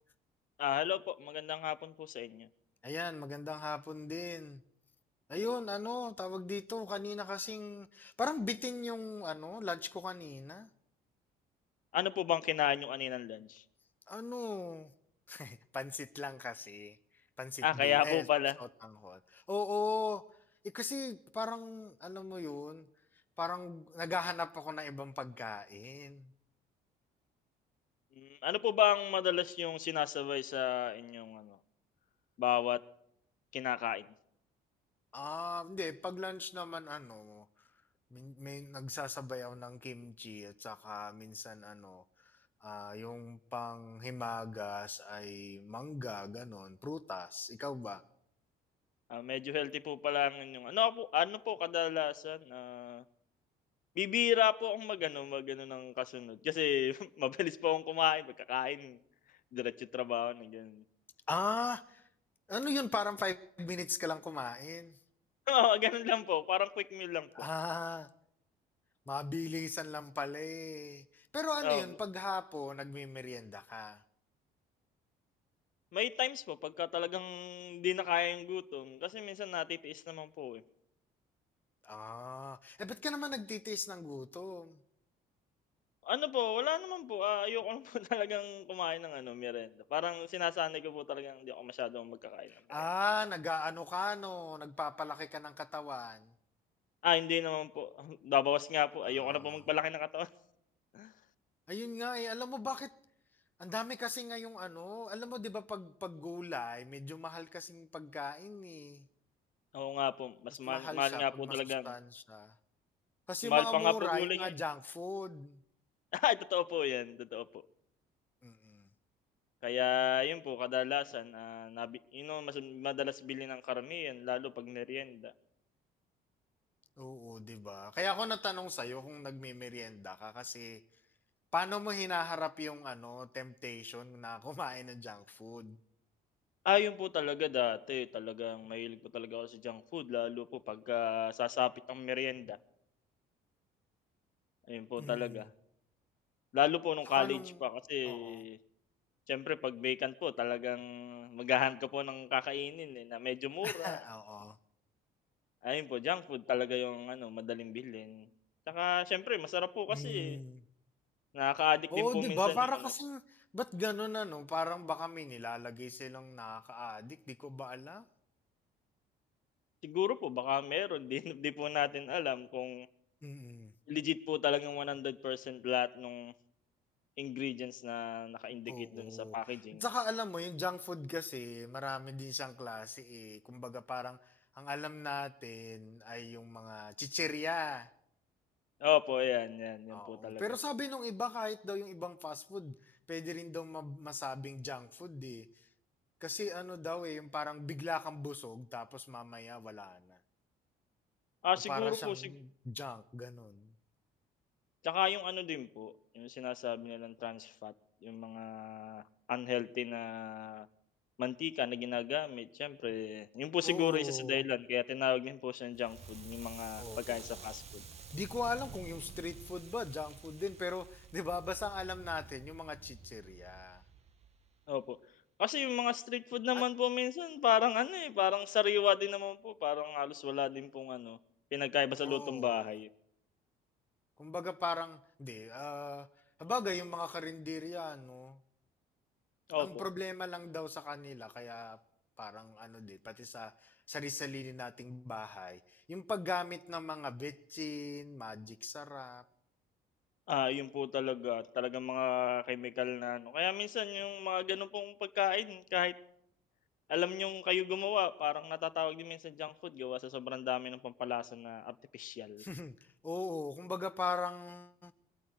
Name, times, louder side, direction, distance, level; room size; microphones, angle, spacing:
voice 1, 0.6-2.5 11.9-13.6 17.6-18.5 28.2-31.6 32.4-32.8 33.5-34.1 49.1-53.0 54.0-59.0 59.5-60.8 65.5-67.3 71.6-71.8 75.9-80.6 86.0-92.5 97.0-100.3 100.9-101.1 109.7-111.9 113.4-114.5 116.1-117.5 119.6-125.3 136.6-142.6 144.7-145.5 146.5-148.6 149.3-154.0 155.6-158.3 158.7-160.4 161.3-162.5 169.8-172.9 173.9-176.3 177.2-179.8 188.8-190.4 201.4-202.3 204.8-207.7 208.0-209.0 209.3-210.7 211.2-217.8 224.7-225.0 225.4-231.2 231.5-232.9 239.5-239.7 250.3-255.9 256.9-262.4, left 12 dB, 50° left, 0.6 m, -34 dB
voice 2, 2.8-4.6 5.3-10.7 14.1-14.9 15.3-17.0 17.4-18.3 18.6-20.2 20.6-22.9 23.4-26.3 35.1-37.4 38.1-42.3 42.6-48.0 61.3-62.0 62.5-65.0 67.3-68.1 69.1-74.0 81.8-84.8 92.5-96.3 99.2-99.5 101.7-102.9 103.6-109.0 110.6-111.6 111.8-112.5 113.3-115.6 118.4-118.9 127.0-130.8 131.5-135.8 145.0-145.4 147.1-147.6 148.1-148.4 153.6-154.6 159.9-160.6 161.9-168.0 173.2-173.7 178.7-187.9 189.9-195.7 196.2-200.2 201.7-203.7 213.6-214.4 216.8-217.4 218.1-223.8 226.5-226.6 232.0-232.7 234.2-236.1 236.4-238.4 239.6-241.8 242.2-249.2 262.4-262.7 263.0-264.9, left 4 dB, 10° left, 0.5 m, -40 dB
Crackle, 215.7-224.7, right 6 dB, 40° right, 1.3 m, -51 dB
22.0 x 8.5 x 6.5 m
cardioid pair, 110°, 17 cm